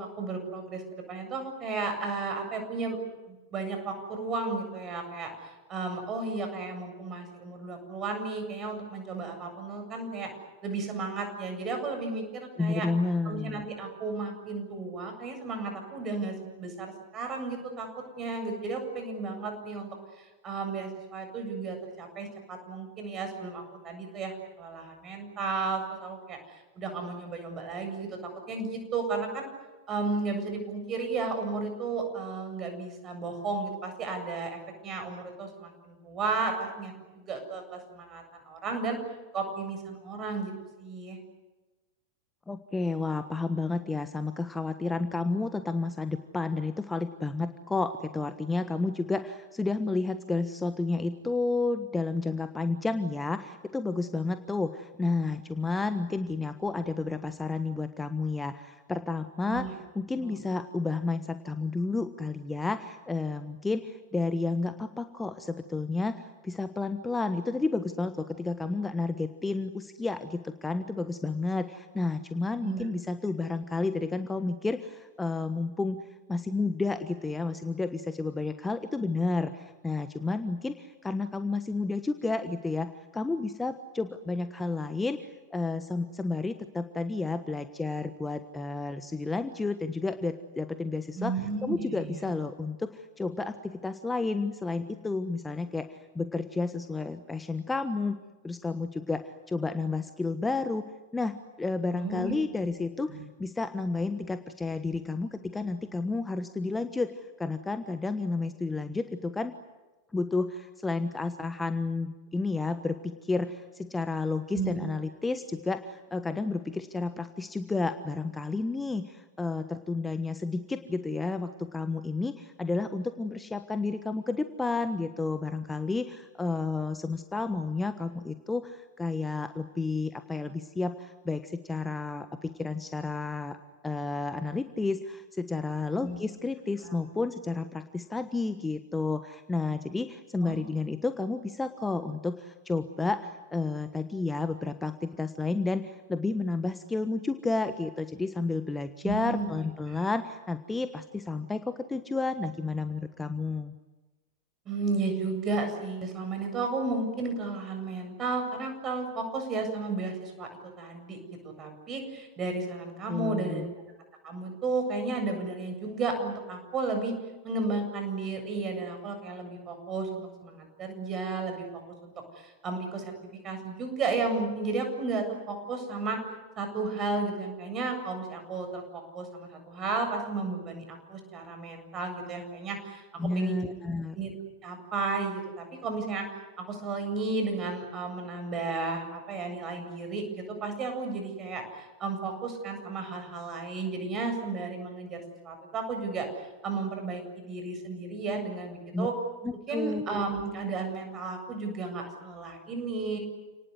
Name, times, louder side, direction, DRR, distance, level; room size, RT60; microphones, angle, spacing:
voice 1, 0.0-3.0 3.3-10.3 10.6-12.9 13.2-17.9 18.2-19.9 20.2-28.1 28.5-29.5 29.9-39.0 39.3-40.5 40.8-41.2 59.5-59.7 60.2-60.4 72.6-72.9 91.2-92.3 102.0-102.3 103.1-103.2 114.5-114.8 136.0-136.2 136.8-136.9 140.4-140.6 149.0-149.6 149.9-150.1 154.7-160.5 160.8-161.2 161.4-163.7 164.2-167.1 167.4-171.7 172.0-173.2 173.4-176.2 176.6-183.6 184.1-184.3 184.6-186.3 186.6-196.3 196.6-199.1 199.7-203.2, right 3 dB, 30° right, 5 dB, 7.8 m, -33 dB
voice 2, 12.6-13.6 42.5-76.0 76.3-98.2 98.4-100.8 101.1-109.5 110.1-133.6 133.8-153.7 163.1-163.7 183.2-184.2 198.9-199.1 199.4-200.2, left 3 dB, 10° left, 9 dB, 1.3 m, -31 dB
29.5 x 19.5 x 9.7 m, 1.2 s
figure-of-eight pair, 90°, 0 cm